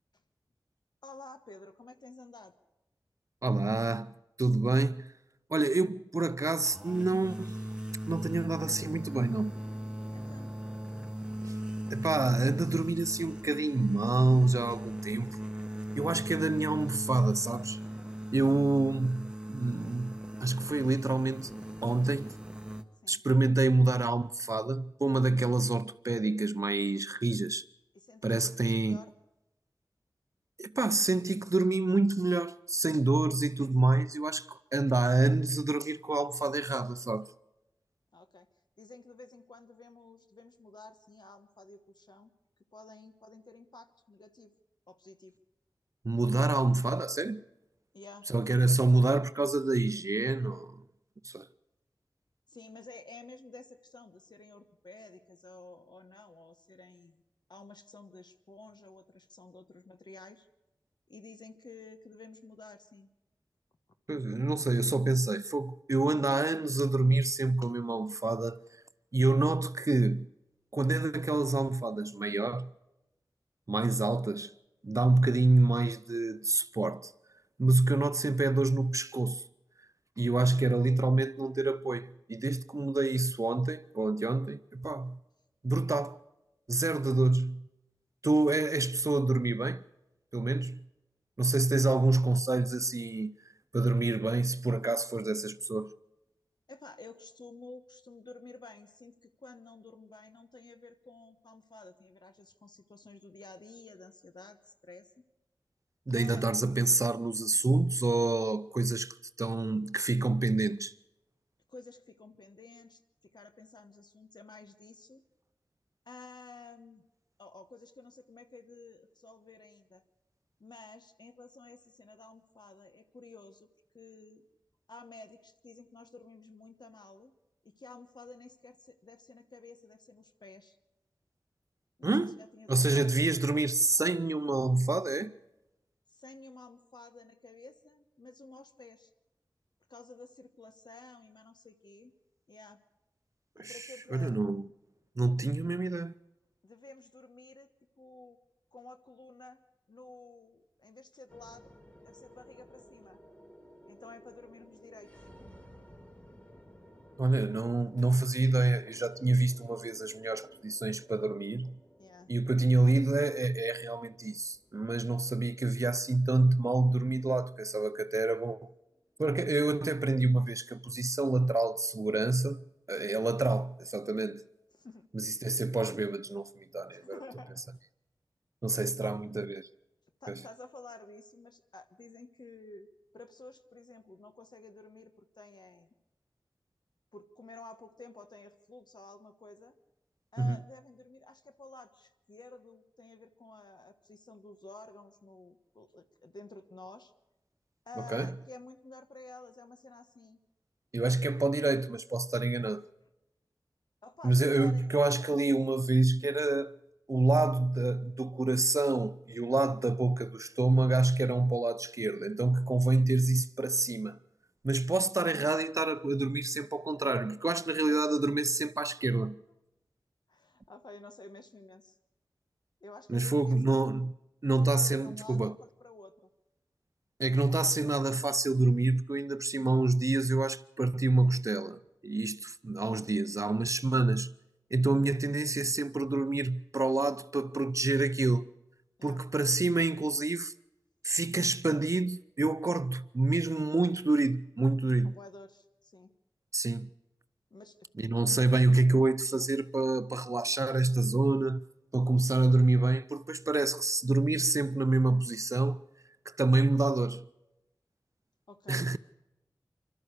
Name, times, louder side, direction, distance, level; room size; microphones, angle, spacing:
voice 1, 1.0-2.5 10.1-10.5 23.0-23.2 27.9-29.1 38.1-38.5 38.8-42.3 42.7-44.5 44.9-45.4 47.9-48.8 52.5-57.2 57.5-60.5 61.1-63.1 73.9-74.0 75.3-75.5 80.4-80.7 91.8-91.9 96.7-105.2 106.1-106.4 111.7-115.2 116.1-117.0 117.4-120.0 120.6-123.7 123.9-124.4 124.9-127.3 127.6-130.8 132.0-133.2 136.1-139.1 139.9-142.1 142.5-142.8 143.5-144.4 145.2-145.5 146.6-147.7 148.0-148.4 148.7-149.6 149.9-151.7 152.0-153.2 153.9-155.3 162.0-162.3 174.7-175.1 176.9-177.6 178.7-179.2 180.2-182.9 183.1-185.9 187.1-189.7 190.3-197.1 197.9-200.4 201.1-201.5 204.0-205.5 217.8-218.0 219.5-219.6 220.3-222.0 222.8-223.6 224.5-226.3 227.4-227.6 239.0-239.2 245.0-246.1 247.5-247.9 258.5-258.9, left 3 dB, 65° left, 1.3 m, -52 dB
voice 2, 3.4-5.1 5.5-7.6 8.1-9.6 11.5-11.6 11.9-15.4 15.9-17.8 18.3-21.5 21.8-22.4 23.1-27.6 28.2-29.0 30.6-37.3 46.0-47.4 48.3-50.8 51.2-51.5 64.1-68.6 69.1-70.3 70.7-72.7 73.7-74.5 74.8-77.1 77.6-79.5 80.2-85.2 85.6-86.2 86.7-87.7 88.2-89.8 90.3-90.9 91.4-93.4 93.7-95.9 106.1-110.9 132.0-132.4 132.7-135.3 143.6-144.7 145.2-146.1 157.2-161.8 162.3-168.7 169.2-174.4 175.1-177.2 178.6-179.7 180.3-180.4 190.4-190.6 198.1-198.3 200.9-202.8 204.2-206.7 207.1-214.2 214.6-219.4 223.1-224.1 224.4-225.5 227.2-234.4 234.7-238.5 239.0-240.5 241.0-245.1 246.5-246.9 248.0-251.6 251.9-255.8 256.3-257.3 258.7-259.0, right 2 dB, 40° right, 0.6 m, -28 dB
sound 1, 6.7-22.8, right 1 dB, 10° right, 1.2 m, -39 dB
sound 2, 151.3-169.7, equal, 20° left, 2.2 m, -57 dB
25.0 x 13.0 x 8.3 m
cardioid pair, 40°, 8 cm